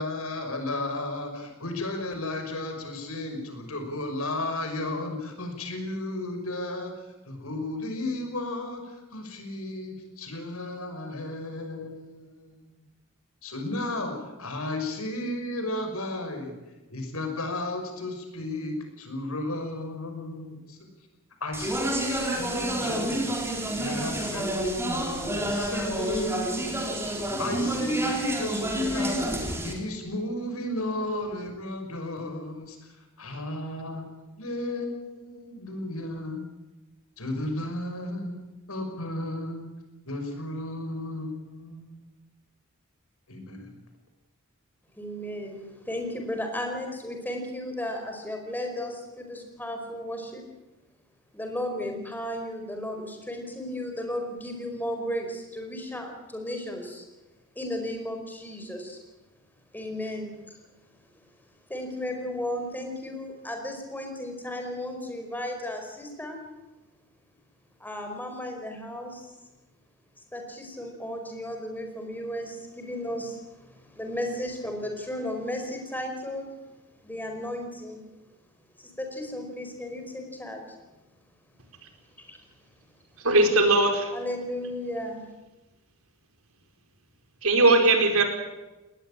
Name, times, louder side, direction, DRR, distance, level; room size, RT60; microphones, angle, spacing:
voice 1, 0.0-6.9 7.3-12.7 13.4-16.5 16.9-20.8 21.4-32.8 33.2-36.4 37.2-39.7 40.1-42.0 43.3-43.7, left 1 dB, 90° left, 4 dB, 6.0 m, -34 dB
Speech, 21.5-29.7, right 1 dB, 10° right, 4.1 m, -29 dB
voice 2, 44.9-50.4 51.3-57.0 57.5-59.0 59.7-60.6 61.7-66.4 67.8-69.3 70.3-76.5 77.0-78.0 78.8-80.6 82.3-82.4 84.1-85.3, left 1 dB, 10° left, 4 dB, 4.9 m, -34 dB
voice 3, 83.2-84.1 87.4-88.2, right 2 dB, 80° right, 5 dB, 4.7 m, -19 dB
21.0 x 19.5 x 8.8 m, 1.1 s
head